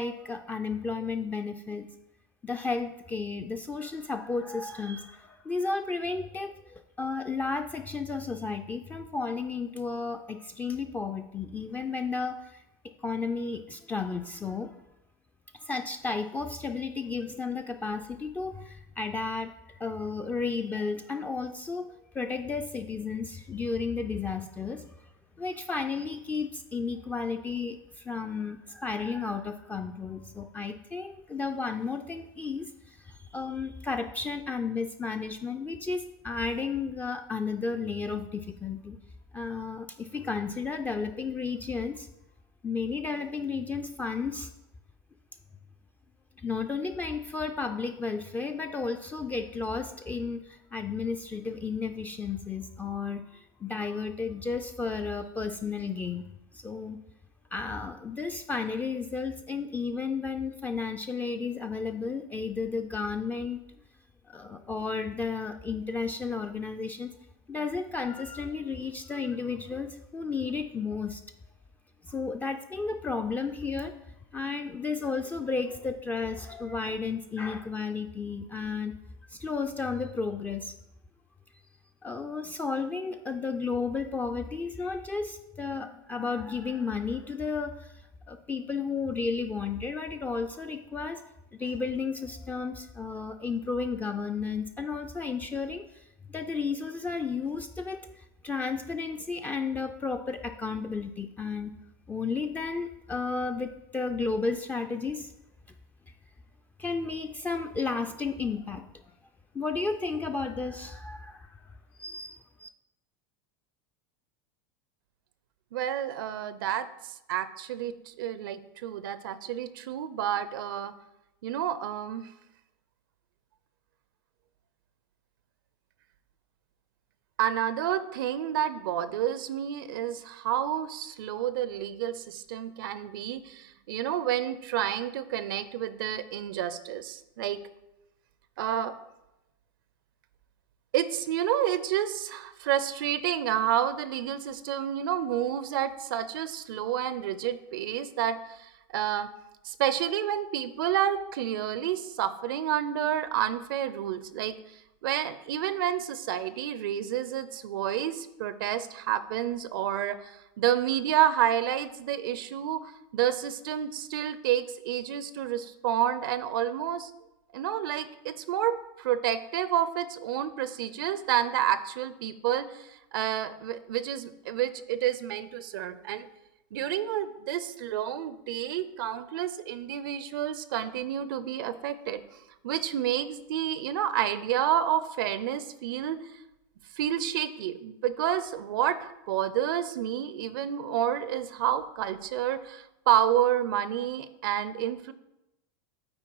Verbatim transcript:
like uh, unemployment benefits, the health care, the social support systems. These all preventive uh, large sections of society from falling into a extremely poverty even when the economy struggles. So such type of stability gives them the capacity to adapt, uh, rebuild, and also protect their citizens during the disasters, which finally keeps inequality from spiraling out of control. So I think the one more thing is um, corruption and mismanagement, which is adding uh, another layer of difficulty. Uh, if we consider developing regions, many developing regions funds not only meant for public welfare but also get lost in administrative inefficiencies or diverted just for uh, personal gain. So uh, this finally results in, even when financial aid is available, either the government uh, or the international organizations doesn't consistently reach the individuals who need it most. So that's been the problem here, and this also breaks the trust, widens inequality, and slows down the progress. Uh, solving uh, the global poverty is not just uh, about giving money to the uh, people who really want it, but it also requires rebuilding systems, uh, improving governance, and also ensuring that the resources are used with transparency and uh, proper accountability. And only then, uh, with the global strategies, can make some lasting impact. What do you think about this? Well, uh, that's actually t- uh, like true. That's actually true. But uh, you know, um, another thing that bothers me is how slow the legal system can be. You know, when trying to connect with the injustice, like. Uh, it's you know it's just frustrating how the legal system you know moves at such a slow and rigid pace that uh, especially when people are clearly suffering under unfair rules, like when even when society raises its voice, protest happens, or the media highlights the issue, the system still takes ages to respond, and almost you know like it's more protective of its own procedures than the actual people, uh, wh- which is which it is meant to serve. And during a, this long day, countless individuals continue to be affected, which makes the you know idea of fairness feel feel shaky. Because what bothers me even more is how culture, power, money, and influence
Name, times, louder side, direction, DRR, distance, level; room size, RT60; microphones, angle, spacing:
voice 1, 0.0-1.9 2.4-12.6 13.0-14.8 15.5-21.9 22.1-24.9 25.4-39.0 39.3-42.1 42.6-44.5 46.4-56.2 56.5-57.0 57.5-63.6 64.3-67.1 67.5-71.2 72.0-74.0 74.3-78.9 79.3-80.7 82.0-91.2 91.6-101.7 102.1-105.3 106.8-108.9 109.5-111.6 111.9-112.7, left 4 dB, 15° left, 7 dB, 0.4 m, -33 dB
voice 2, 115.7-120.9 121.4-122.3 127.4-137.6 138.6-138.9 140.9-149.3 149.6-167.1 167.5-176.3 176.7-182.2 182.6-186.2 186.9-195.1, right 11 dB, 85° right, 14 dB, 0.5 m, -29 dB
8.6 x 4.3 x 4.6 m, 0.91 s
supercardioid pair, 120°, 11 cm